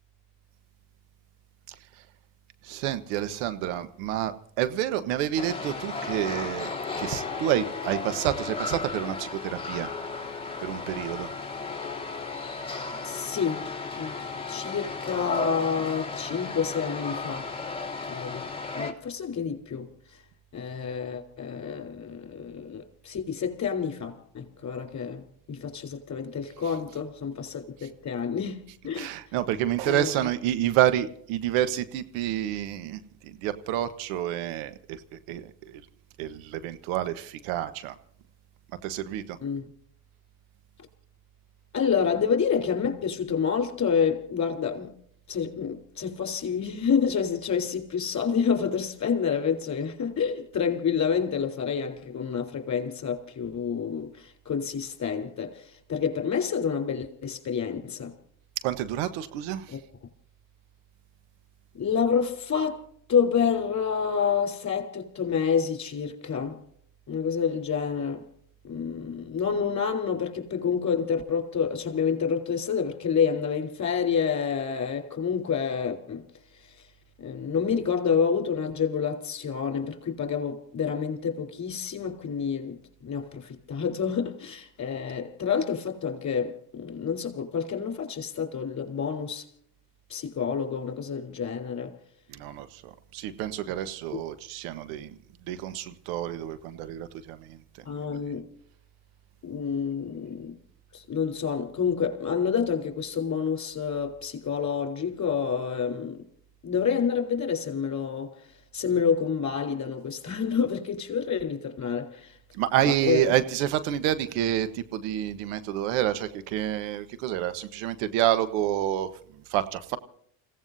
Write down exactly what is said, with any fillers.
Senti Alessandra, ma è vero, mi avevi detto tu che, che s- tu hai, hai passato, sei passata per una psicoterapia per un periodo. Sì, circa cinque sei anni fa, credo. Eh, forse anche di più. Eh, eh, sì, sette anni fa, ecco, ora che mi faccio esattamente il conto, sono passati sette anni. No, perché mi interessano E- i, i vari, i diversi tipi di, di approccio e, e- e- e- e l'eventuale efficacia. Ma ti è servito? mm. Allora, devo dire che a me è piaciuto molto e guarda, se, se fossi, cioè se ci avessi più soldi da poter spendere, penso che tranquillamente lo farei anche con una frequenza più consistente, perché per me è stata una bella esperienza. Quanto è durato, scusa? L'avrò fatto per sette otto mesi circa, una cosa del genere. Mm, non un anno perché poi comunque ho interrotto, cioè abbiamo interrotto l'estate perché lei andava in ferie e comunque mm, eh, non mi ricordo, avevo avuto un'agevolazione per cui pagavo veramente pochissimo e quindi ne ho approfittato. Eh, tra l'altro ho fatto anche, mm, non so, qualche anno fa c'è stato il bonus psicologo, una cosa del genere. Non lo so. Sì, penso che adesso ci siano dei, dei consultori dove puoi andare gratuitamente. Um, mm, non so, comunque hanno dato anche questo bonus eh, psicologico. Ehm, dovrei andare a vedere se me lo, se me lo convalidano quest'anno perché ci vorrei ritornare. Ma Ma hai, hai- ti eh, sei fatto un'idea di che tipo di, di metodo era? Cioè, che, che- che cos'era? Semplicemente dialogo faccia a faccia?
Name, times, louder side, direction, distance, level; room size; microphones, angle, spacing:
voice 1, 2.6-6.7 7.0-9.9 10.6-11.3 26.6-26.8 27.8-27.9 28.9-35.8 36.2-37.9 38.8-39.4 58.6-59.8 92.3-95.1 95.5-97.6 112.5-119.1 119.5-120.0, right 12 dB, 75° right, 1.4 m, -28 dB
Building site interior ambience, 5.4-18.9, left 4 dB, 10° left, 3.0 m, -34 dB
voice 2, 13.0-13.6 14.0-14.1 14.5-17.5 18.1-19.9 20.5-29.1 29.8-30.3 39.4-39.7 41.7-44.9 45.3-58.1 59.7-59.8 61.7-66.6 67.1-68.2 68.6-76.2 77.2-89.4 90.1-91.9 97.8-98.4 99.4-100.6 100.9-106.2 106.6-108.3 108.7-112.3 112.8-113.2, left 6 dB, 35° left, 4.0 m, -28 dB
29.5 x 17.0 x 2.8 m
hypercardioid pair, 70°, 48 cm